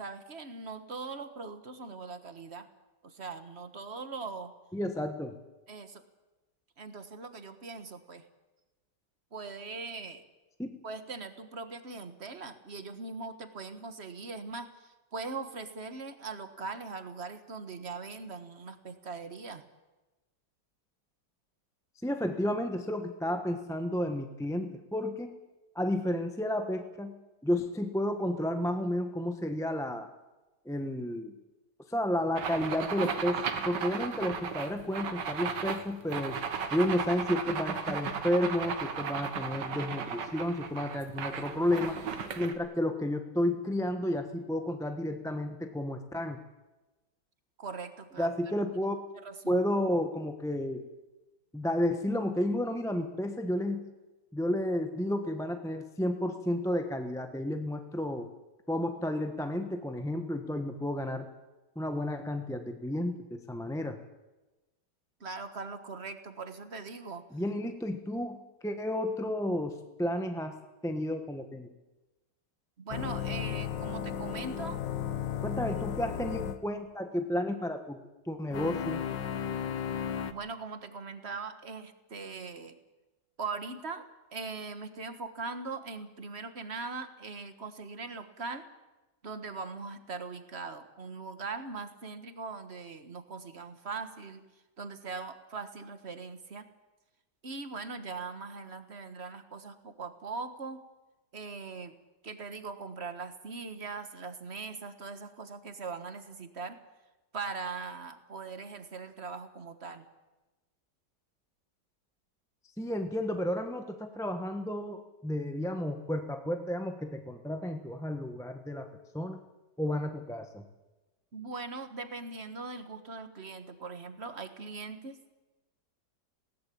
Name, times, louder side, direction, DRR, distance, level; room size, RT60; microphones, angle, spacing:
voice 1, 0.0-2.7 3.0-4.5 5.7-6.0 6.8-8.3 9.3-10.2 10.8-19.6 41.1-41.4 47.6-48.3 49.2-49.6 65.2-67.2 72.8-74.8 80.3-82.8 83.4-84.1 84.3-88.6 89.2-94.4 94.8-96.7 97.4-100.8 101.3-101.9 102.2-106.8 107.3-110.1 121.3-125.2, right 4 dB, 40° right, 9 dB, 1.7 m, -41 dB
voice 2, 4.7-5.3 10.6-10.7 22.0-25.4 25.7-27.1 27.4-30.1 30.6-31.3 31.9-36.4 36.7-42.0 42.3-46.4 48.2-49.0 49.5-50.8 51.5-53.9 54.3-58.3 58.7-61.3 61.7-64.0 67.3-68.4 68.6-70.6 70.8-71.7 75.4-79.0 112.8-119.4 119.8-120.6, left 1 dB, ahead, 6 dB, 1.0 m, -32 dB
sound 1, 32.4-42.6, right 6 dB, 85° right, 2.1 m, -35 dB
sound 2, 72.9-76.6 78.5-80.3, left 9 dB, 85° left, 1.7 m, -34 dB
20.5 x 18.0 x 8.6 m, 1.1 s
omnidirectional pair, 1.9 m